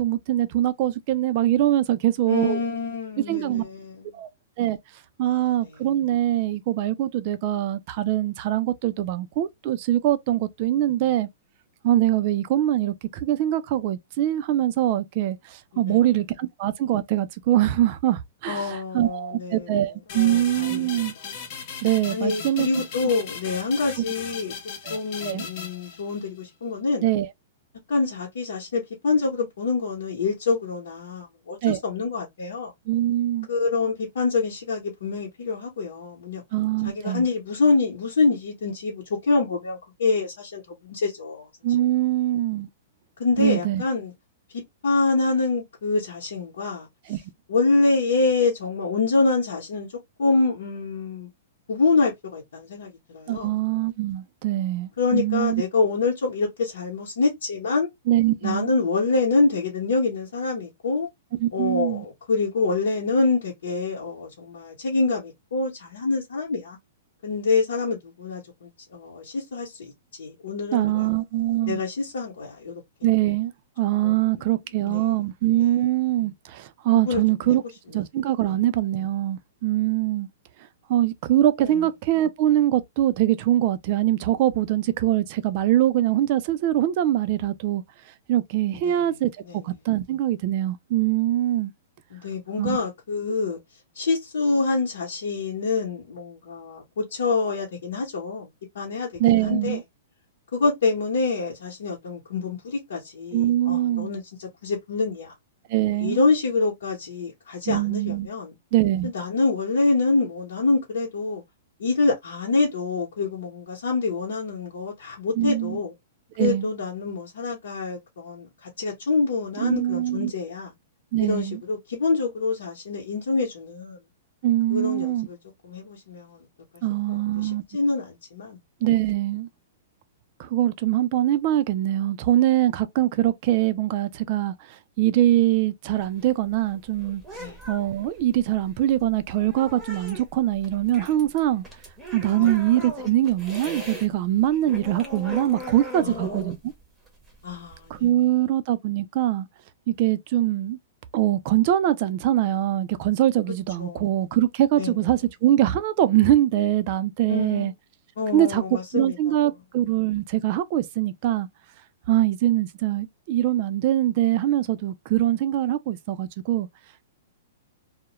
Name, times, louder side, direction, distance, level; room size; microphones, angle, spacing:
voice 1, 0.0-2.6 3.3-3.6 4.1-4.3 4.6-4.8 5.2-11.3 11.8-21.1 21.8-22.7 24.0-24.1 24.8-25.4 27.0-27.3 31.6-31.8 32.9-33.5 36.5-37.2 41.6-42.7 43.4-43.8 47.1-47.2 53.3-55.6 58.1-58.7 61.4-62.0 70.7-71.8 73.0-73.5 73.8-77.6 77.9-80.3 80.9-87.8 88.3-89.3 89.6-91.7 92.6-92.8 93.3-93.4 99.2-99.8 103.3-104.1 105.7-106.2 107.7-108.3 108.7-109.1 115.4-115.8 116.4-116.7 119.6-120.3 121.1-121.6 124.4-125.3 126.8-127.6 128.8-129.5 130.4-141.6 142.1-146.7 147.9-149.5 149.9-150.8 151.1-157.7 158.3-158.6 158.9-161.5 162.1-166.7, right 13 dB, 40° right, 0.3 m, -23 dB
voice 2, 2.2-4.1 5.2-5.7 15.9-16.0 18.5-19.7 20.1-21.1 22.1-24.5 24.9-27.1 27.9-32.7 33.5-36.4 36.8-41.5 43.2-44.1 44.5-46.9 47.5-49.9 50.2-51.3 51.7-53.6 55.0-57.9 58.4-61.1 61.5-66.8 67.2-69.9 70.2-71.2 71.7-72.8 74.0-74.5 74.8-75.1 75.6-75.7 76.9-77.6 81.6-81.9 88.7-89.1 89.4-89.7 92.1-93.6 93.9-98.5 98.7-99.8 100.5-105.3 106.0-108.5 109.0-111.4 111.8-115.9 116.4-120.7 121.2-124.0 124.7-125.4 125.6-126.5 127.1-128.6 137.4-137.6 142.4-142.5 146.0-146.2 147.4-148.1 153.8-154.0 154.8-155.0 157.3-157.7 158.2-159.2, left 3 dB, 80° left, 0.9 m, -26 dB
sound 1, 20.1-26.5, left 6 dB, 40° left, 0.7 m, -38 dB
sound 2, 136.0-144.1 144.4-148.1, right 1 dB, 10° right, 0.8 m, -38 dB
2.3 x 2.1 x 2.8 m
hypercardioid pair, 165°, 0 cm